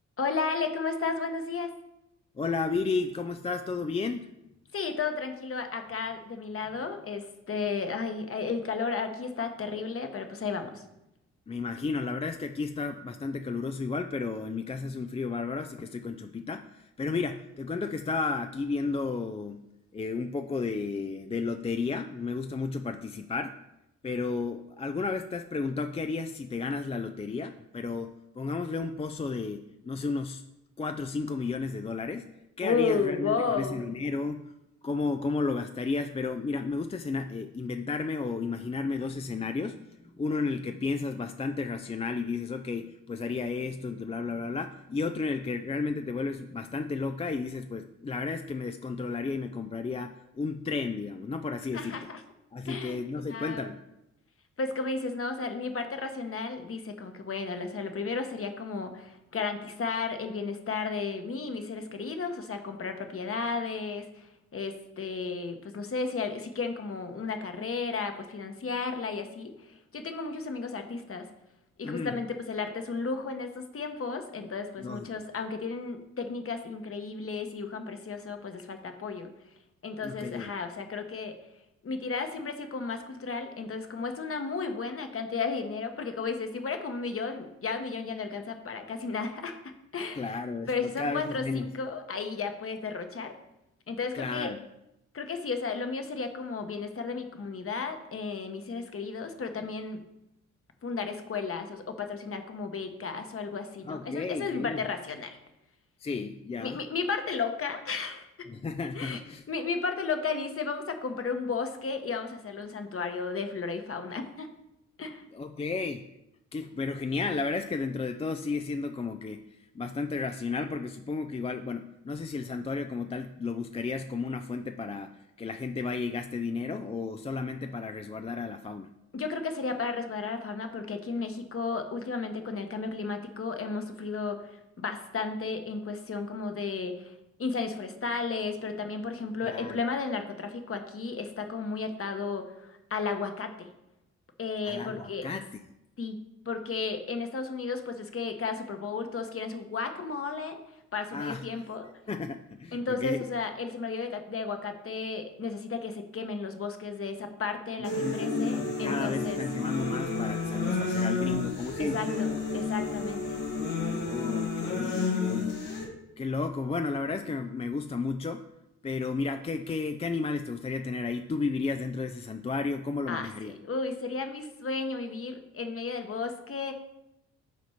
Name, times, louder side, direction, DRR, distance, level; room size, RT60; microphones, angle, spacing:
voice 1, 0.2-1.7 4.7-10.8 32.6-33.8 51.7-52.2 52.6-53.0 53.3-53.7 54.6-64.3 64.5-71.3 71.8-79.3 79.8-81.4 81.8-90.3 90.7-93.4 93.9-94.5 95.1-100.0 100.8-105.4 106.6-108.5 108.9-109.2 109.5-114.5 115.0-115.2 129.1-137.1 137.4-143.7 144.4-145.3 146.0-146.1 146.4-150.6 150.9-151.9 152.7-159.4 161.8-163.4 173.1-176.7, left 4 dB, 45° left, 6 dB, 1.1 m, -33 dB
voice 2, 2.4-4.3 11.5-19.6 19.9-23.5 24.0-30.4 30.8-32.3 32.6-34.5 34.8-52.0 52.5-53.8 71.8-72.1 74.8-75.1 80.0-80.5 90.1-91.7 94.1-94.6 103.9-104.9 106.0-106.8 108.5-109.4 115.3-116.0 116.5-119.5 119.7-128.9 139.4-139.8 144.6-145.6 151.1-151.4 152.1-153.2 158.0-162.1 163.9-165.5 166.2-168.4 168.8-173.6, left 4 dB, 20° left, 7 dB, 0.4 m, -33 dB
sound 1, 157.8-165.8, left 4 dB, 90° left, 2.3 m, -30 dB
6.1 x 4.3 x 5.7 m, 0.86 s
cardioid pair, 65°, 32 cm